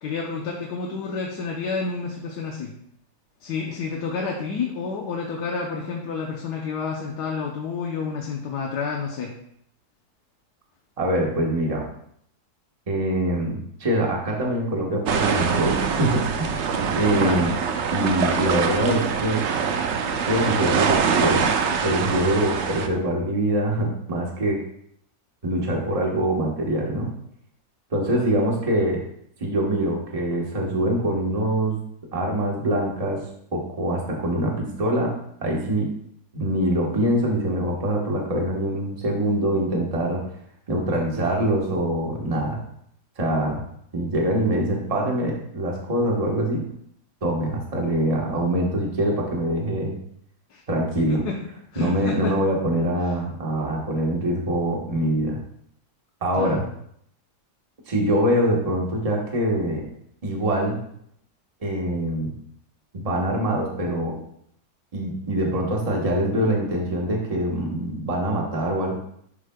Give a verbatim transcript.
quería preguntarte cómo tú reaccionarías en una situación así. Si, si te tocara a ti o, o le tocara, por ejemplo, a la persona que va sentada al lado tuyo, un asiento más atrás, no sé. A ver, pues mira, eh, che, acá también en Colombia pasa mucho. Eh, y la verdad es que prefiero preservar mi vida más que luchar por algo material, ¿no? Entonces, digamos que si yo miro que se suben con unos armas blancas o, o hasta con una pistola, ahí sí ni lo pienso, ni se me va a pasar por la cabeza ni un segundo intentar neutralizarlos o nada. O sea, si llegan y me dicen, páseme las cosas o algo así, tome, hasta le aumento si quiere para que me deje tranquilo. No me, no me voy a poner a, a- a poner en riesgo mi vida. Claro. Ahora, si yo veo de pronto ya que igual eh, van armados, pero y, y de pronto hasta ya les veo la intención de que mm, van a matar o algo,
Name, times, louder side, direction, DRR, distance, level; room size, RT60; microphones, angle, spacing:
voice 1, 0.0-2.7 3.4-9.3 17.1-17.4 28.1-28.3 50.5-50.6 51.2-51.4 51.7-52.3 56.4-56.6, left 5 dB, 80° left, 0 dB, 1.3 m, -29 dB
voice 2, 11.0-11.8 12.9-17.6 17.9-19.5 20.2-21.5 21.8-24.6 25.4-27.1 27.9-29.0 29.4-31.8 32.1-33.2 33.5-35.1 35.4-35.9 36.3-40.2 40.7-42.6 43.2-43.6 43.9-46.6 47.2-50.0 50.7-51.2 51.8-55.4 56.2-56.6 57.9-59.8 60.2-60.8 61.6-62.3 62.9-64.1 64.9-68.9, right 1 dB, 25° right, -1 dB, 1.2 m, -24 dB
sound 1, 15.1-22.9, right 6 dB, 65° right, 0.7 m, -24 dB
11.0 x 4.9 x 2.3 m, 0.69 s
omnidirectional pair, 1.7 m